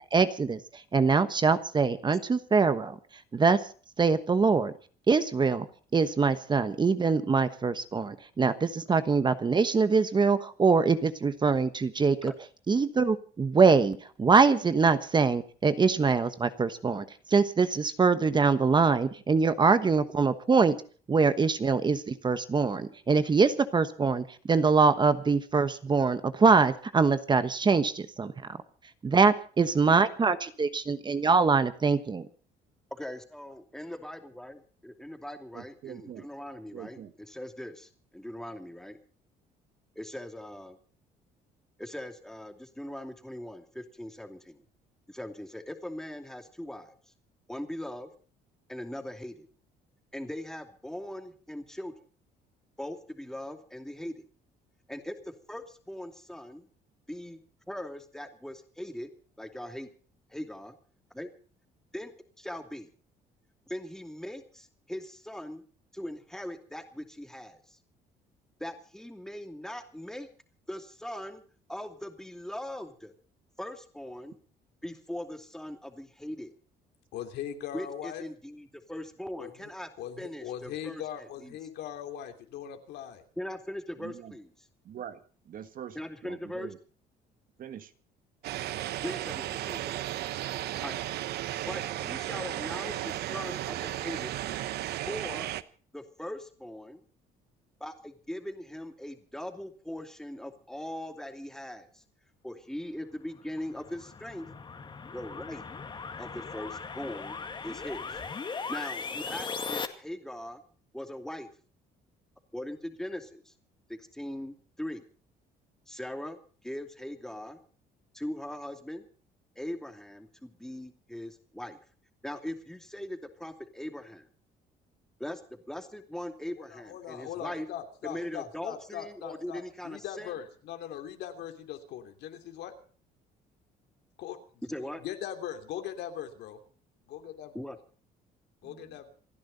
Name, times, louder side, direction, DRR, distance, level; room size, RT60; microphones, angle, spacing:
voice 1, 0.1-3.0 3.3-3.6 4.0-4.7 5.1-5.7 5.9-12.3 12.7-17.0 17.3-20.8 21.1-28.3 29.0-32.3, right 4 dB, 25° right, 11 dB, 1.2 m, -24 dB
voice 2, 32.9-34.6 34.8-39.0 39.9-40.8 41.8-44.6 45.1-47.0 47.5-48.1 48.7-49.5 50.1-51.9 52.8-54.3 54.9-56.7 57.1-57.4 57.7-59.1 59.4-59.9 60.3-60.8 61.1-61.3 61.9-62.1 62.4-62.9 63.7-65.6 65.9-67.8 68.6-70.3 70.7-71.4 71.7-73.1 73.6-74.3 74.8-76.5 77.7-79.9 80.2-81.6 83.4-84.5 86.0-86.7 89.0-90.1 90.8-91.0 91.7-94.3 95.1-95.5 95.9-97.0 97.8-102.0 102.4-104.5 105.1-105.6 106.2-107.4 107.6-108.2 108.7-110.6 110.9-111.5 112.5-113.5 113.9-115.0 115.9-116.4 116.6-117.6 118.1-119.0 119.6-121.8 122.2-124.3 125.2-127.7 128.0-130.4 134.7-135.0 137.5-137.8, left 1 dB, 5° left, 6 dB, 2.7 m, -40 dB
voice 3, 35.5-36.3 36.7-37.1 84.0-84.3 84.9-85.2 85.5-86.0 86.2-86.8 87.6-87.9 138.6-139.0, right 9 dB, 55° right, 10 dB, 1.8 m, -43 dB
voice 4, 77.1-78.2 79.4-79.7 80.0-83.2 126.7-132.7 134.2-134.6 135.0-136.6 137.1-137.6 138.6-139.1, left 10 dB, 80° left, 5 dB, 3.2 m, -40 dB
sound 1, 88.4-95.6, right 14 dB, 75° right, 0.9 m, -34 dB
sound 2, 103.3-109.9, left 5 dB, 30° left, 2.0 m, -38 dB
28.0 x 10.5 x 4.2 m, 0.41 s
cardioid pair, 110°, 17 cm